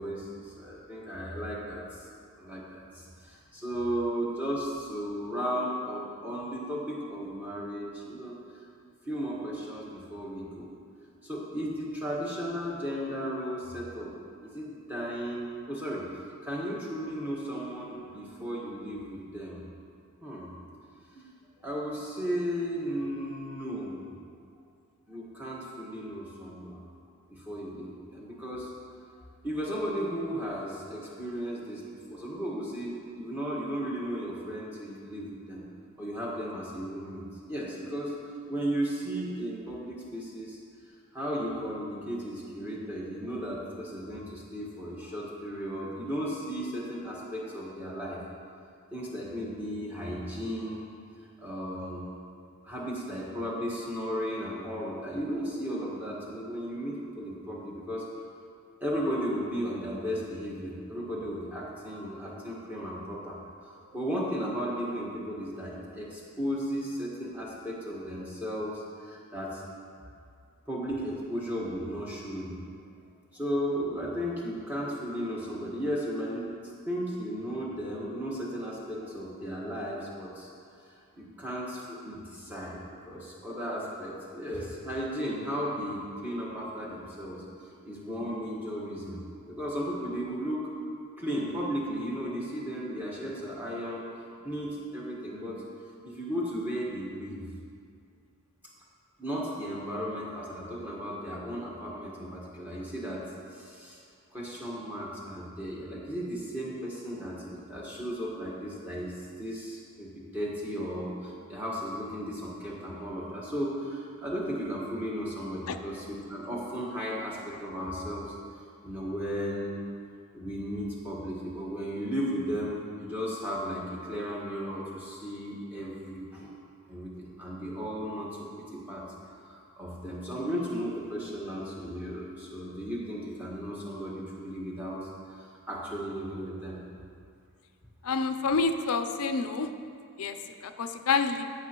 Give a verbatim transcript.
coexist. I think I like that. I like that. So just to round up on the topic of marriage, you know, few more questions before we go. So is the traditional gender role setup, is it dying? Oh sorry. Can you truly know someone before you live with them? Hmm. I would say no. You can't fully know someone before you live with them because if you're somebody who has experienced this before, some people will say you know you don't really know your friends till you live with them or you have them as a roommate. Yes, because when you see in public spaces how you communicate is curated, you know that this person is going to stay for a short period. You don't see certain aspects of their life, things like maybe hygiene, um, habits like probably snoring and all of that. You don't see all of that when you meet people in public because everybody will be on their best behavior. Everybody will be acting, acting prim and proper. But one thing about living with people is that it exposes certain aspects of themselves that public exposure will not show you. So I think you can't fully know somebody. Yes, you might think you know them, know certain aspects of their lives, but you can't fully decide because other aspects, yes, hygiene, how they clean up after themselves is one major reason. Because some people they will look clean publicly, you know, they see them, their shirts are iron, neat, everything. But if you go to where they live, not the environment as I'm talking about their own apartment in particular, you see that question marks are there. Like, is it the same person that that shows up like this, that is this maybe dirty or the house is looking this unkept and all of that? So I don't think we can fully know somebody because we can often hide aspect of ourselves, you know, when we meet publicly. But when you live with them, you just have like a clearer mirror to see everything, everything, and they all not to pity part of them. So I'm going to move the question now to you. So do you think you can know somebody truly without actually living with them? Um, for me, to say no. Yes, because you can't live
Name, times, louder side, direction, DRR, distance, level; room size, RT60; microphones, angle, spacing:
voice 1, 0.0-2.0 2.4-8.3 9.0-10.7 11.2-14.1 14.4-16.0 16.4-19.6 20.2-20.5 21.1-21.2 21.6-24.0 25.1-26.8 27.3-28.7 29.4-35.6 36.0-37.2 37.5-38.1 38.5-40.6 41.1-48.2 48.9-50.9 51.4-52.1 52.6-58.0 58.8-63.4 63.6-69.6 70.7-72.6 73.3-76.5 76.9-80.5 81.2-82.8 83.1-87.4 87.8-89.2 89.5-90.7 91.2-94.0 94.4-95.6 96.0-97.4 99.2-103.2 103.5-104.0 104.3-118.4 118.8-119.8 120.3-126.5 126.9-129.0 129.4-136.8, equal, 10° right, -6 dB, 1.4 m, -35 dB
voice 2, 138.0-139.7 140.2-140.4 140.6-141.4, left 4 dB, 80° left, 9 dB, 0.5 m, -28 dB
15.5 x 6.2 x 3.0 m, 2.3 s
head